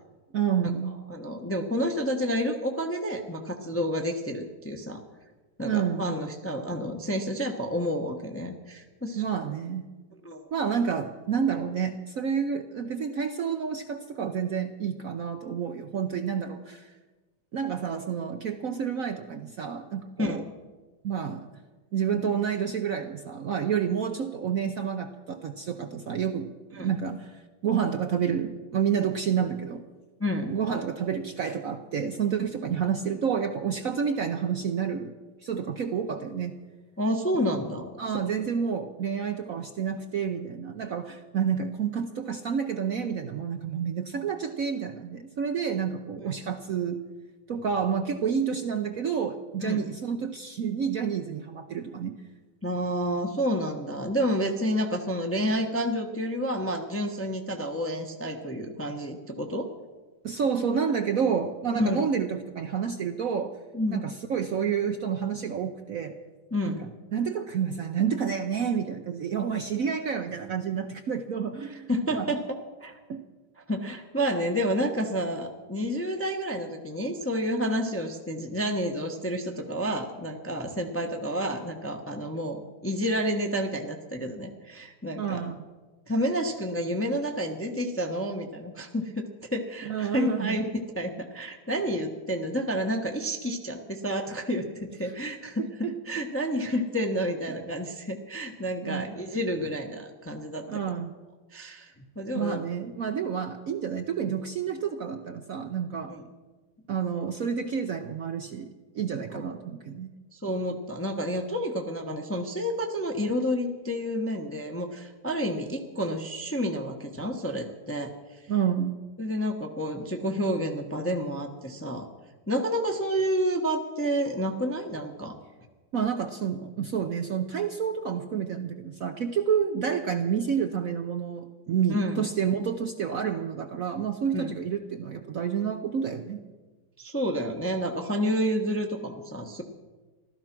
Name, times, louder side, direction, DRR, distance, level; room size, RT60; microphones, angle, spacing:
voice 1, 0.3-1.0 5.6-6.2 9.2-9.9 10.5-16.9 17.5-20.4 21.0-21.5 21.9-29.8 30.5-35.1 35.4-36.6 38.0-47.0 47.5-52.2 60.2-63.6 63.9-66.2 66.6-72.3 73.1-73.2 85.2-85.6 89.8-90.6 95.0-95.1 95.6-96.0 96.7-96.8 98.8-99.1 100.7-101.1 102.3-106.1 106.9-108.7 108.9-110.1 118.5-119.0 125.9-136.4, right 7 dB, 60° right, 6 dB, 0.9 m, -29 dB
voice 2, 1.1-5.0 5.6-9.2 10.2-10.4 20.2-20.4 26.7-26.9 30.2-30.5 37.0-38.2 46.2-46.3 49.6-49.8 52.6-59.7 61.8-62.1 63.7-64.0 66.5-66.8 71.9-73.0 73.7-85.4 86.1-100.6 101.5-101.9 102.2-102.6 106.1-106.2 109.3-109.5 110.3-118.5 119.2-122.0 122.5-125.4 131.9-132.2 134.3-134.6 137.0-139.6, equal, 10° left, 3 dB, 0.7 m, -30 dB
15.0 x 13.0 x 6.0 m, 1.3 s
omnidirectional pair, 2.1 m